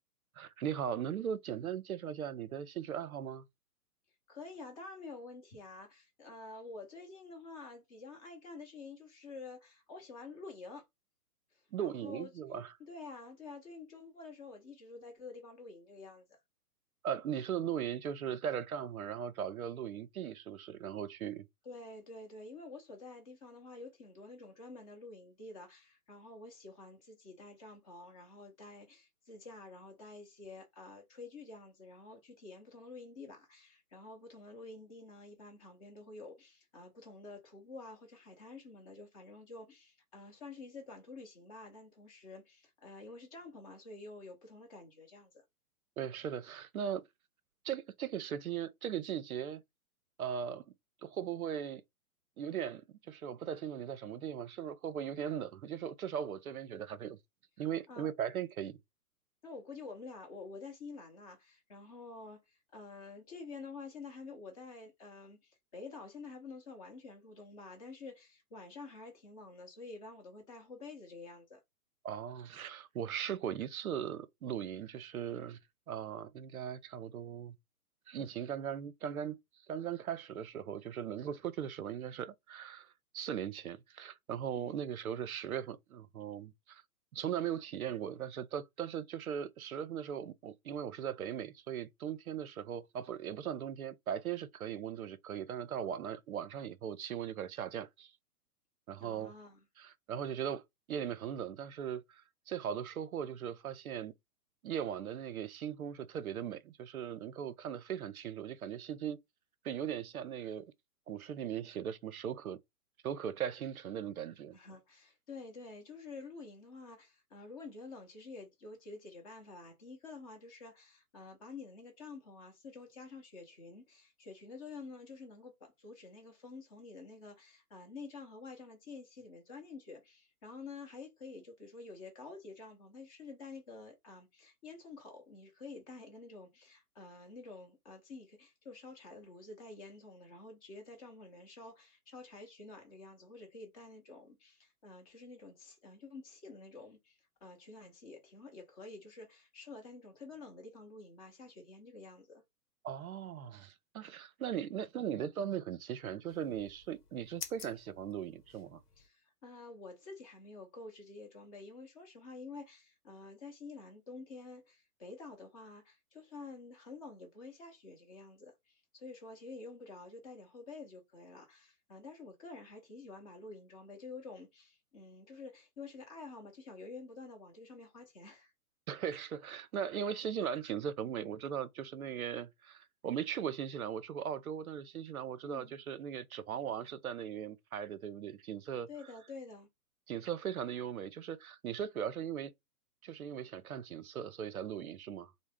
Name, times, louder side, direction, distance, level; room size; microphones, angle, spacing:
voice 1, 0.4-3.4 11.7-12.7 17.0-21.5 46.0-47.0 47.6-49.6 50.2-50.6 51.0-51.8 52.4-57.2 57.6-58.8 72.0-75.6 75.9-77.6 78.1-79.4 79.7-82.9 83.1-86.8 87.1-98.1 98.9-99.3 99.8-100.6 100.9-104.1 104.6-109.2 109.6-110.7 111.1-112.6 113.0-114.5 152.8-158.8 178.9-188.9 190.1-192.5 193.0-195.3, right 9 dB, 65° right, 0.6 m, -39 dB
voice 2, 4.3-10.9 11.5-12.3 12.8-16.4 21.6-45.4 57.9-58.1 59.4-71.6 84.6-84.8 99.0-99.6 114.5-152.4 159.0-178.5 185.4-185.7 188.9-189.7, left 3 dB, 25° left, 0.8 m, -49 dB
sound 1, 156.3-159.1, left 5 dB, 75° left, 0.9 m, -50 dB
3.3 x 2.0 x 3.3 m
figure-of-eight pair, 125°, 47 cm